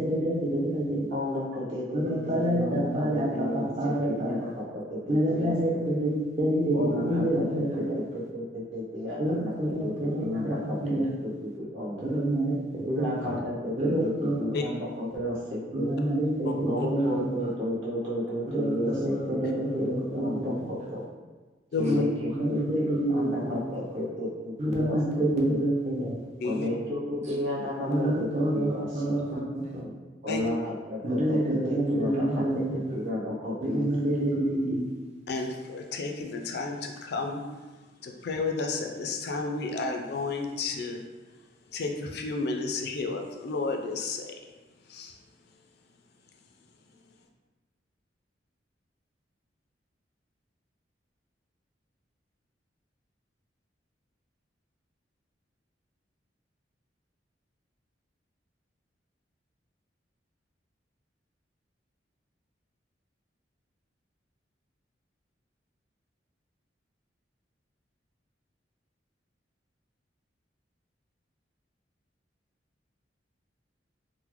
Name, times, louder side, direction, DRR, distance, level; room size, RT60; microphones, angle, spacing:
voice 1, 0.0-1.0 1.9-3.3 3.5-4.3 5.1-7.8 9.2-11.1 12.0-12.6 13.0-13.1 13.8-14.4 15.7-17.3 18.5-18.7 19.0-20.7 22.4-23.6 24.6-26.1 27.9-29.2 29.5-29.8 31.0-32.8 33.7-34.9, right 1 dB, 40° right, -3 dB, 0.6 m, -27 dB
voice 2, 1.1-5.9 6.7-12.1 12.8-15.9 16.6-21.1 21.8-25.6 26.4-29.5 30.2-34.1, left 1 dB, 85° right, -8 dB, 1.2 m, -33 dB
voice 3, 16.4-16.9 19.4-19.5 21.7-22.0 26.4-26.7 30.3-30.4 35.3-37.4 38.0-41.0 41.7-44.3 44.9-45.1, left 3 dB, 60° left, 3 dB, 0.4 m, -31 dB
3.7 x 2.0 x 2.9 m, 1.3 s
head